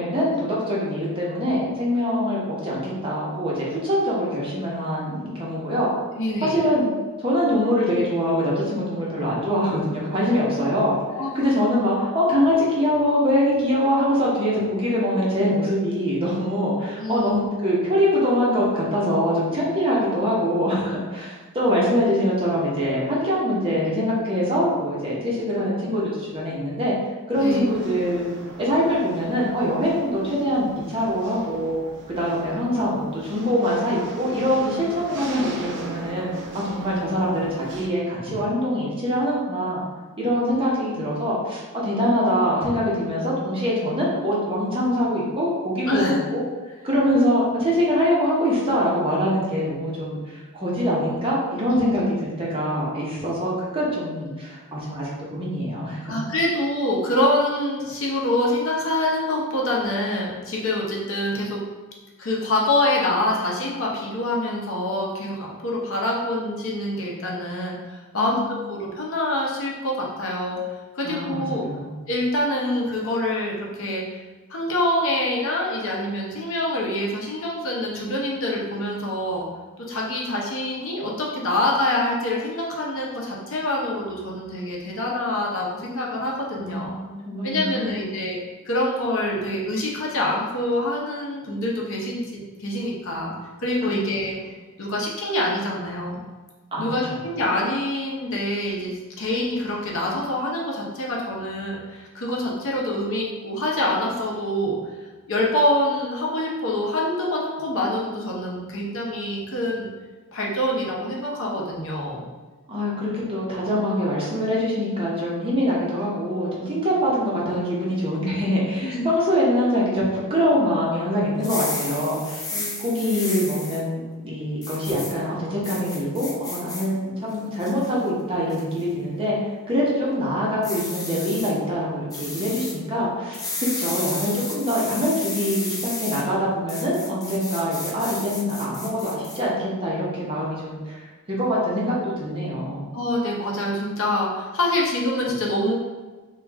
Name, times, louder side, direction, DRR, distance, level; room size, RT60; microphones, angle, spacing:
voice 1, 0.0-5.9 6.4-6.9 7.2-10.9 11.3-26.9 27.3-28.3 28.6-31.8 32.1-39.8 40.2-46.4 46.8-56.0 68.1-68.4 71.0-72.0 86.6-88.1 93.9-94.0 96.7-97.1 112.7-122.4 122.8-129.4 129.7-142.8, equal, 25° right, -6 dB, 0.9 m, -24 dB
voice 2, 6.2-6.6 11.1-11.5 12.0-12.1 17.0-17.4 27.3-27.6 45.9-46.2 51.7-51.8 56.0-61.6 62.2-71.6 72.1-74.2 74.5-79.5 79.8-86.9 87.4-88.4 88.7-93.3 93.6-94.5 94.8-96.2 96.8-104.8 105.3-109.9 110.3-112.2 118.8-119.1 122.5-123.1 142.9-145.7, left 1 dB, 65° left, -3 dB, 0.7 m, -25 dB
sound 1, 27.3-37.9, right 2 dB, 55° right, 0.4 m, -39 dB
sound 2, 121.4-123.8 124.6-125.1 125.6-126.9 127.3-127.9 128.5-128.8 130.6-131.5 132.1-132.7 133.3-136.2 136.7-139.4, left 3 dB, 15° left, 0.4 m, -32 dB
2.9 x 2.3 x 3.4 m, 1.3 s
head